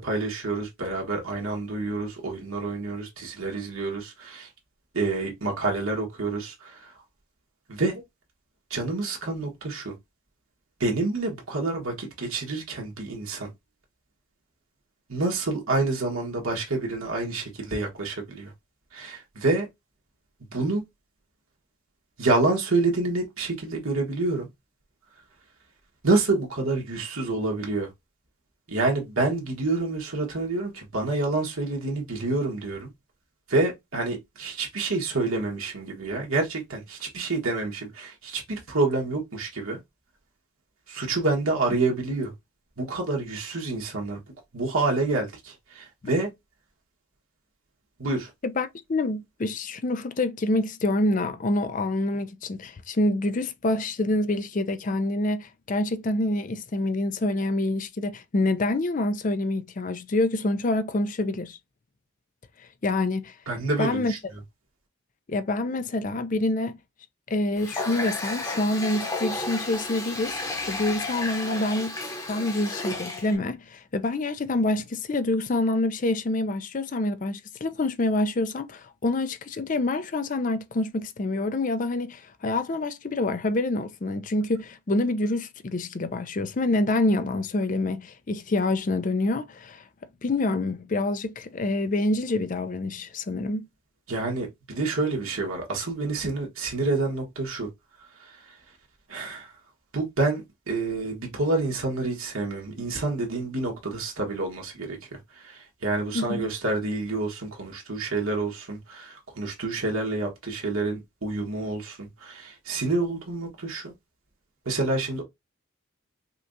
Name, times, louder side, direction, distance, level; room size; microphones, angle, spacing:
voice 1, 0.0-4.5 4.9-6.9 7.7-8.0 8.7-9.9 10.8-13.5 15.1-18.5 18.9-19.7 20.5-20.8 22.2-24.5 26.0-27.9 28.7-32.9 33.5-39.8 40.9-42.3 42.8-44.2 44.5-46.3 48.0-48.3 63.5-64.2 94.1-97.7 98.2-98.4 99.1-99.5 99.9-113.9 114.6-115.2, right 3 dB, 90° right, 1.5 m, -28 dB
voice 2, 48.4-61.6 62.8-63.4 63.8-64.1 65.3-66.8 67.3-70.4 70.7-72.0 72.3-89.8 90.2-93.7 106.1-106.5, left 2 dB, 40° left, 0.4 m, -26 dB
Water tap faucet, 67.6-73.4, left 2 dB, 15° left, 0.9 m, -32 dB
5.6 x 2.3 x 2.6 m
head